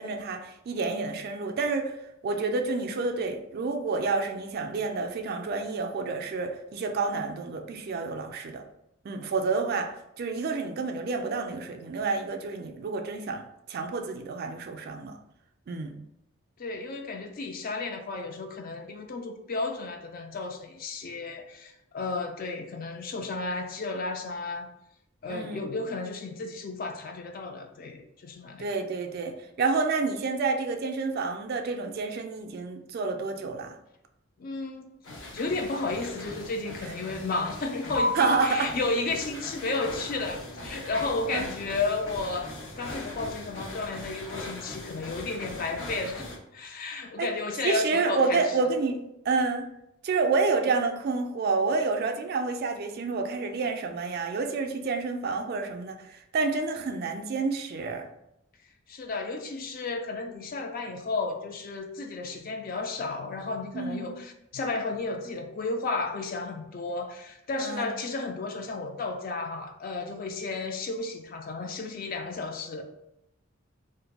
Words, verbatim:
跟着它一点一点的深入。但是我觉得就你说的对，如果要是你想练得非常专业，或者是一些高难的动作，必须要有老师的，嗯，否则的话，就是一个是你根本就练不到那个水平，另外一个就是你如果真想强迫自己的话，就受伤了，嗯。对，因为感觉自己瞎练的话，有时候可能因为动作不标准啊等等，造成一些呃，对，可能受伤啊、肌肉拉伤啊，呃，有有可能就是你自己是无法察觉得到的，对，就是蛮那个。对对对，然后那你现在这个健身房的这种健身，你已经做了多久了？嗯，有点不好意思，就是最近可能因为忙，然后已经有一个星期没有去了，然后我感觉我刚开始报健身房锻炼的一个星期，可能有一点点白费了，我感觉我现在其实要从头我跟我开始。跟你，嗯，就是我也有这样的困惑，我有时候经常会下决心说，我开始练什么呀，尤其是去健身房或者什么的，但真的很难坚持。是的，尤其是可能你下了班以后，就是自己的时间比较少，然后你可能有嗯下班以后你也有自己的规划，会想很多。但是呢，其嗯实很多时候像我到家哈，呃，就会先休息一趟，可能休息一两个小时，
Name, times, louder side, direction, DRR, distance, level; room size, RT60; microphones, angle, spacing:
voice 1, 0.0-2.0 2.2-8.6 9.0-15.2 15.7-16.0 25.3-25.7 28.6-33.8 38.1-38.7 41.3-41.5 47.2-47.3 47.6-49.0 49.3-49.7 50.0-58.1 63.7-64.2 67.6-67.9, right 4 dB, 50° right, 5 dB, 0.3 m, -29 dB
voice 2, 16.6-24.7 25.2-28.7 34.4-34.9 35.3-42.5 42.8-48.5 58.9-72.8, left 3 dB, 45° left, 5 dB, 0.4 m, -33 dB
sound 1, 35.0-46.4, left 1 dB, 80° left, 0.8 m, -37 dB
2.5 x 2.2 x 4.0 m, 0.82 s
head